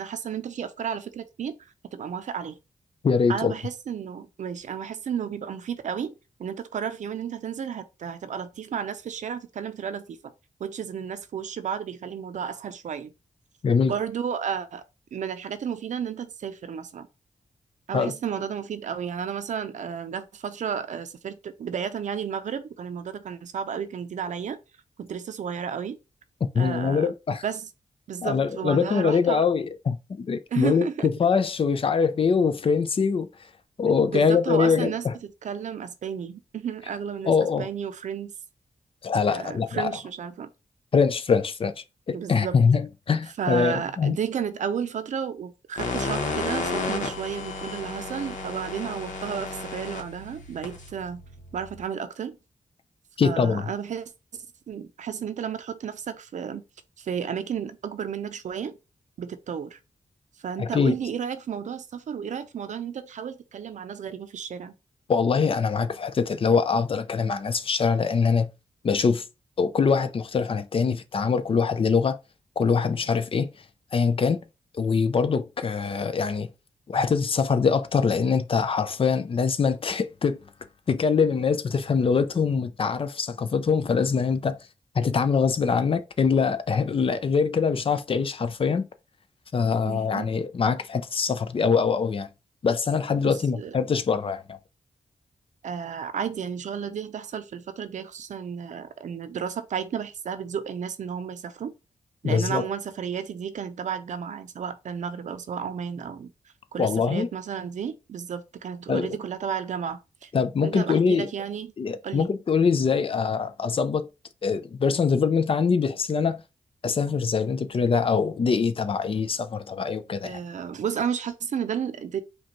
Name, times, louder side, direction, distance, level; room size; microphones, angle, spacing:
voice 1, 0.0-2.6 3.3-6.1 6.4-10.2 10.6-13.1 13.9-14.8 15.1-17.1 17.9-24.6 25.0-26.0 26.6-27.1 27.4-27.7 28.1-29.4 30.5-31.1 34.1-38.3 39.3-40.5 42.1-42.6 43.4-51.2 51.5-52.4 53.2-56.6 57.0-58.7 59.2-59.8 60.4-64.7 89.8-90.3 93.2-93.7 95.6-101.7 102.2-106.3 106.7-110.3 110.6-111.7 112.0-112.3 120.2-122.2, right 7 dB, 75° right, 0.5 m, -32 dB
voice 2, 3.0-3.5 13.6-13.9 17.9-18.1 26.5-27.4 28.2-30.9 31.2-33.3 33.8-35.1 37.3-37.7 39.0-39.9 40.9-41.7 42.1-44.2 53.2-53.7 60.6-60.9 65.1-68.5 68.8-69.2 69.6-72.2 72.6-73.5 73.9-74.4 74.7-76.5 76.9-80.4 80.9-84.6 84.9-88.9 89.5-92.3 92.6-94.6 102.2-102.7 106.8-107.3 108.9-109.1 110.3-111.3 111.8-114.1 114.4-116.4 116.8-120.4, left 5 dB, 45° left, 0.4 m, -23 dB
sound 1, 45.8-51.8, left 3 dB, 80° left, 1.0 m, -32 dB
5.0 x 2.3 x 3.0 m
cardioid pair, 85°, 13 cm